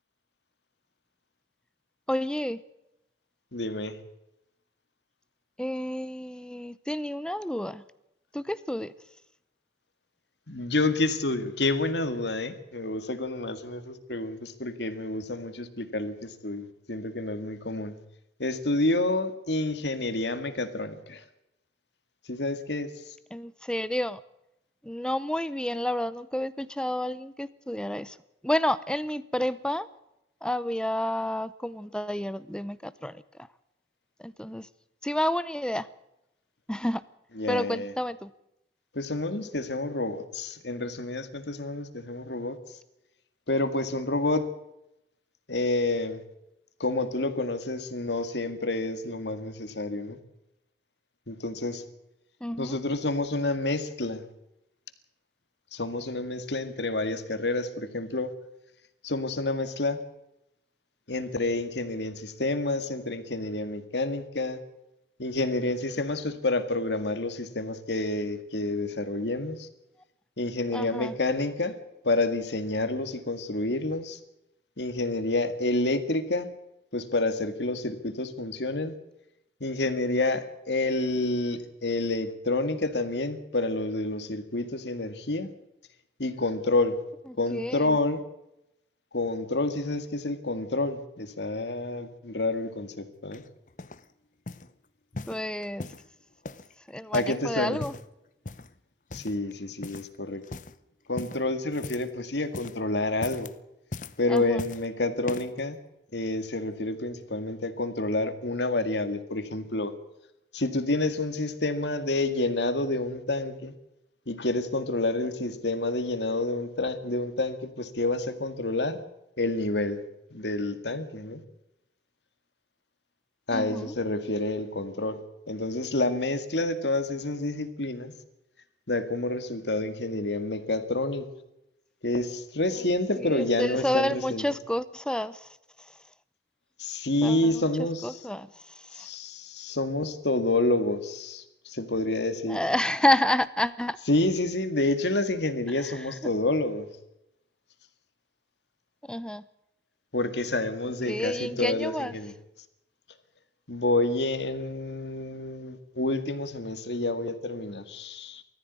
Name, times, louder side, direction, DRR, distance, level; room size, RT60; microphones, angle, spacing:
voice 1, 2.1-2.6 5.6-7.8 8.3-8.9 23.3-24.2 24.8-28.2 28.4-29.9 30.4-33.2 34.2-34.7 35.0-35.9 36.7-37.0 37.5-38.3 52.4-52.8 70.7-71.1 87.5-88.0 95.3-95.9 96.9-97.9 104.3-104.6 123.5-123.9 132.8-132.9 133.2-135.5 137.2-137.7 138.0-139.1 142.5-144.0 145.7-146.1 149.1-149.4 151.1-152.1, left 1 dB, 5° left, 16 dB, 0.7 m, -30 dB
voice 2, 3.5-4.0 10.5-18.0 18.4-21.2 22.3-23.1 37.4-37.9 38.9-42.6 43.5-44.5 45.5-46.2 46.8-50.2 51.3-51.8 52.6-54.2 55.7-58.3 59.0-60.0 61.1-64.6 65.2-69.7 70.4-71.8 72.0-74.2 74.8-76.5 76.9-78.9 79.6-85.5 86.2-87.0 87.4-88.2 89.1-93.4 97.1-97.8 99.1-100.4 101.1-103.5 104.2-105.8 106.1-109.9 110.5-113.7 114.3-119.0 119.4-120.0 120.3-121.4 123.5-125.2 125.5-128.1 128.9-131.2 132.0-134.4 136.8-138.2 138.9-142.6 144.1-146.9 150.1-152.3 153.7-158.4, left 2 dB, 80° left, 10 dB, 2.0 m, -29 dB
sound 1, 93.3-94.1 94.5-94.7 95.1-96.1 96.4-97.4 97.7-98.1 98.4-98.8 99.1-99.5 99.8-100.2 100.4-100.8 101.2-102.2 102.4-102.8 103.1-103.5 103.9-104.9 105.2-105.6 106.3-106.4, left 3 dB, 45° left, 0.8 m, -40 dB
19.5 x 14.0 x 9.5 m, 0.86 s
head